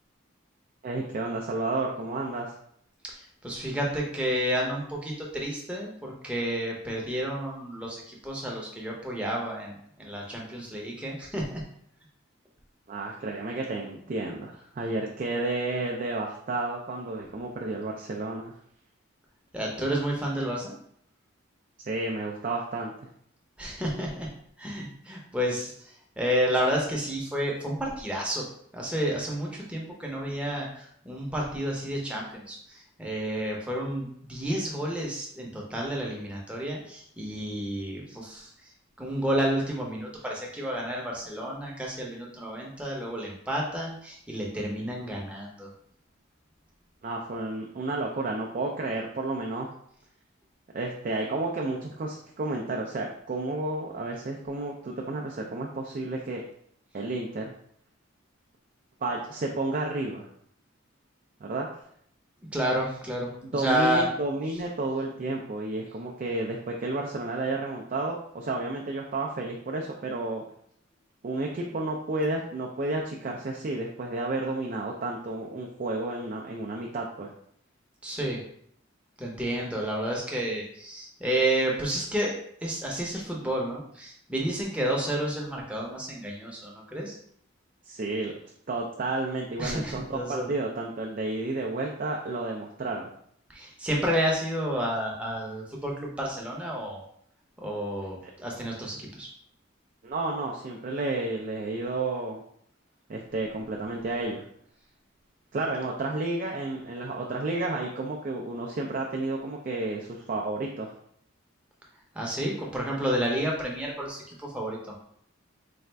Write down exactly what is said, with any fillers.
Hey, ¿qué onda, Salvador? ¿Cómo andas? Pues fíjate que ando un poquito triste porque perdieron los equipos a los que yo apoyaba en, en la Champions League. Ah, créeme que te entiendo. Ayer quedé devastado cuando vi cómo perdió el Barcelona. Ya, ¿tú eres muy fan del Barça? Sí, me gusta bastante. Pues eh, la verdad es que sí, fue, fue un partidazo. Hace, hace mucho tiempo que no veía un partido así de Champions. Eh, fueron diez goles en total de la eliminatoria y uf, un gol al último minuto. Parecía que iba a ganar el Barcelona casi al minuto noventa, luego le empatan y le terminan ganando. No, fue un- una locura. No puedo creer, por lo menos. Este, hay como que muchas cosas que comentar. O sea, cómo a veces, como tú te pones a pensar, cómo es posible que el Inter vaya- se ponga arriba, ¿verdad? Claro, claro. O Domine, sea, domine todo el tiempo y es como que después que el Barcelona le haya remontado, o sea, obviamente yo estaba feliz por eso, pero un equipo no puede, no puede achicarse así después de haber dominado tanto un juego en una, en una mitad, pues. sí, te entiendo. La verdad es que, eh, pues es que es, así es el fútbol, ¿no? Bien dicen que dos cero es el marcador más engañoso, ¿no crees? Sí, totalmente. Y bueno, estos dos Entonces, partidos, tanto el de ida y de vuelta, lo demostraron. ¿siempre le has ido a- al Fútbol Club Barcelona o, o has tenido otros equipos? No, no, siempre le, le he ido este, completamente a ellos. Claro, en otras ligas, en, en las otras ligas, ahí como que uno siempre ha tenido como que sus favoritos. Ah, sí, por ejemplo, de la Liga Premier, ¿cuál es tu equipo favorito?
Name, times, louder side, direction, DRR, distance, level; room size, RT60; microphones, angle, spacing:
voice 1, 0.8-2.5 12.9-18.5 21.9-22.9 47.0-49.7 50.7-56.4 56.9-57.5 59.0-60.3 61.4-61.7 63.5-70.4 71.2-77.3 87.9-88.3 88.7-93.1 100.0-102.4 103.1-104.4 105.5-111.0, right 2 dB, 40° right, 0 dB, 0.4 m, -31 dB
voice 2, 3.0-11.6 19.5-20.7 23.6-24.3 24.6-28.5 28.7-38.5 39.0-45.7 62.5-64.0 78.0-78.4 79.2-82.3 82.6-87.1 89.6-90.5 93.5-97.0 97.6-99.3 112.1-114.9, right 1 dB, 5° right, -3 dB, 0.7 m, -30 dB
4.1 x 2.4 x 3.3 m, 0.67 s
head